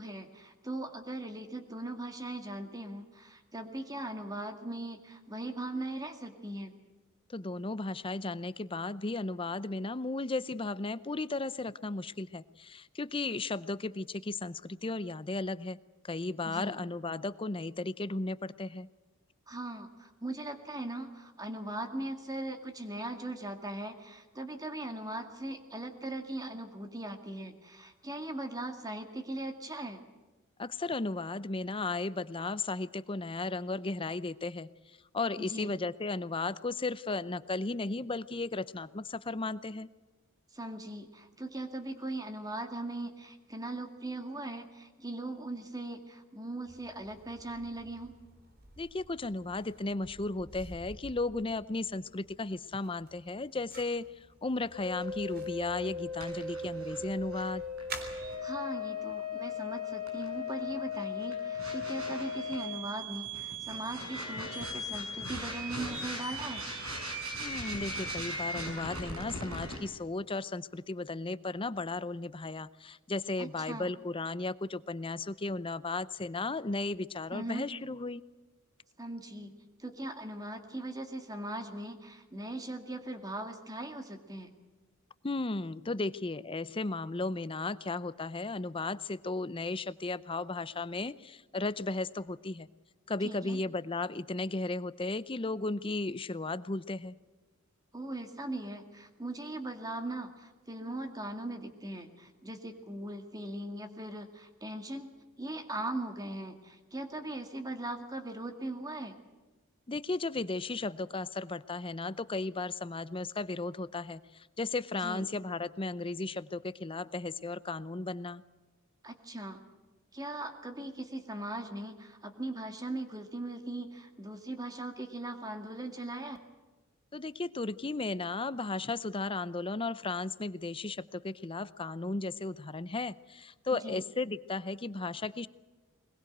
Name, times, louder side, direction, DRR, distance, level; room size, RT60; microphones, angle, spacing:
voice 1, 0.0-6.7 16.4-16.8 19.5-30.0 35.4-35.7 40.5-48.1 58.4-66.6 73.4-73.9 77.3-77.7 79.0-79.5 79.8-84.5 93.2-93.6 97.9-105.1 105.4-109.2 115.0-115.2 119.0-119.6 120.1-126.4 133.7-134.0, right 1 dB, 20° right, 6 dB, 2.1 m, -39 dB
voice 2, 7.3-15.8 16.0-18.9 30.6-39.9 48.8-54.0 54.4-57.6 67.4-78.2 85.2-92.7 93.1-97.2 109.9-118.4 127.1-135.5, left 3 dB, 25° left, 16 dB, 0.6 m, -35 dB
sound 1, 46.7-58.4, right 3 dB, 45° right, 3.6 m, -51 dB
sound 2, 54.7-69.8, left 2 dB, 80° right, 6.9 m, -38 dB
22.0 x 21.5 x 8.0 m, 1.2 s
head